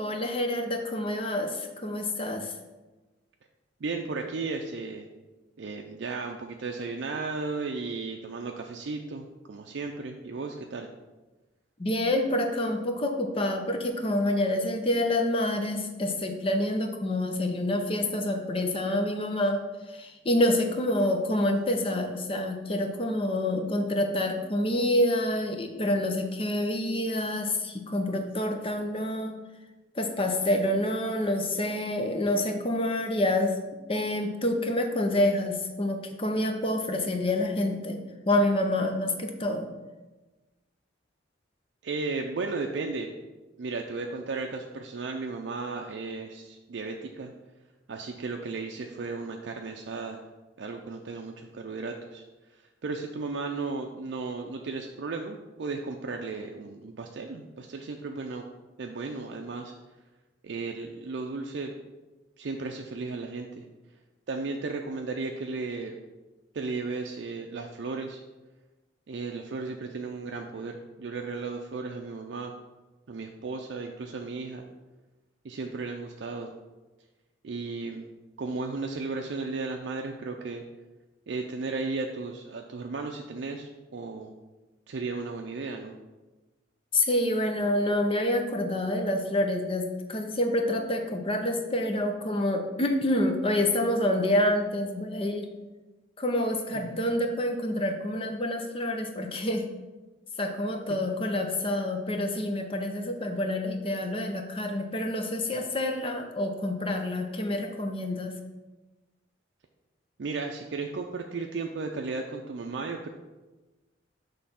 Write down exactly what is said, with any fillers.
Hola Gerardo, ¿cómo vas? ¿Cómo estás? Bien, por aquí, este, eh, ya un poquito desayunado y tomando cafecito, como siempre. ¿Y vos qué tal? Bien, por acá un poco ocupada porque como mañana es el Día de las Madres, estoy planeando como hacerle una fiesta sorpresa a mi mamá y no sé cómo, cómo empezar. O sea, quiero como contratar comida, y- pero no sé qué bebidas, si compro torta o no, pues pastel o no, no sé, no sé cómo harías. Eh, ¿tú qué me aconsejas? ¿Cómo qué comida puedo ofrecerle a la gente? O a mi mamá, más que todo. Eh, bueno, depende. Mira, te voy a contar el caso personal. Mi mamá es diabética, así que lo que le hice fue una carne asada, algo que no tenga muchos carbohidratos. Pero si tu mamá no, no, no tiene ese problema, puedes comprarle un, un pastel. Un pastel siempre es bueno, es bueno. Además, el- lo dulce siempre hace feliz a la gente. También te recomendaría que le, que le lleves eh, las flores. Eh, las flores siempre tienen un gran poder. Yo le he regalado flores a mi mamá, a mi esposa, incluso a mi hija, y siempre le han gustado. Y como es una celebración del Día de las Madres, creo que eh, tener ahí a tus, a tus hermanos si tenés, o sería una buena idea, ¿no? Sí, bueno, no me había acordado de las flores, las- casi siempre trato de comprarlas, pero como hoy estamos a un día antes, voy a ir como a buscar dónde puedo encontrar como unas buenas flores porque está como todo colapsado, pero sí, me parece súper buena la idea lo de la carne, pero no sé si hacerla o comprarla, ¿qué me recomiendas? Mira, si querés compartir tiempo de calidad con tu mamá, yo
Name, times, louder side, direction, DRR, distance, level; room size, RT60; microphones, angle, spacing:
voice 1, 0.0-2.6 11.8-19.6 19.9-29.4 29.9-33.6 33.9-39.7 86.9-95.5 96.2-99.6 100.4-108.3, left 1 dB, 30° left, 4 dB, 0.7 m, -27 dB
voice 2, 3.8-5.1 5.6-10.9 41.8-43.1 43.6-47.3 47.9-50.2 50.6-52.2 52.5-58.4 58.8-59.7 60.4-61.7 62.4-63.7 64.3-66.0 66.5-68.2 69.1-72.5 73.1-74.6 75.4-76.5 77.4-78.1 78.4-80.6 81.3-84.3 84.9-86.0 96.7-96.9 110.2-113.1, right 3 dB, 70° right, 3 dB, 0.4 m, -35 dB
6.3 x 3.3 x 5.7 m, 1.2 s
head